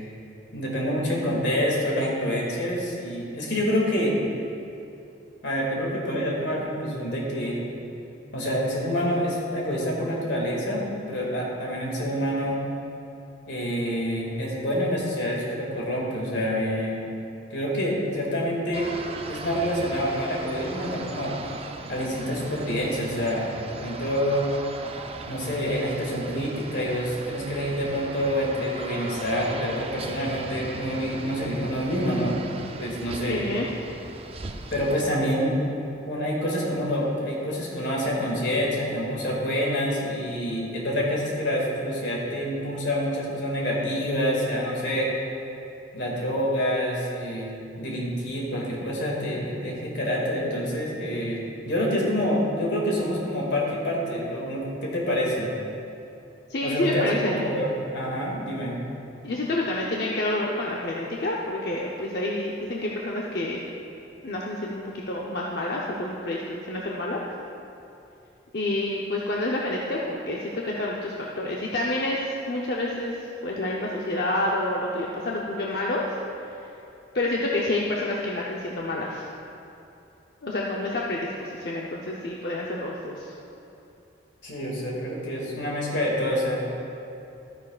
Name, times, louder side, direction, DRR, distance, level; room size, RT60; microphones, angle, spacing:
voice 1, 0.5-4.2 5.4-7.6 8.3-12.6 13.5-17.0 17.5-18.9 19.3-21.5 21.9-24.5 25.3-32.4 32.8-33.4 34.7-35.6 36.1-45.1 45.9-55.5 56.6-58.8 84.4-86.6, equal, 80° left, -3 dB, 2.1 m, -27 dB
sound 1, 18.7-35.0, right 3 dB, 30° right, 0.4 m, -38 dB
voice 2, 33.3-33.7 56.5-57.4 59.2-63.6 64.2-67.2 68.5-76.0 77.1-79.2 80.4-83.3, left 1 dB, 60° left, -3 dB, 0.7 m, -28 dB
13.0 x 9.6 x 2.4 m, 2.8 s
head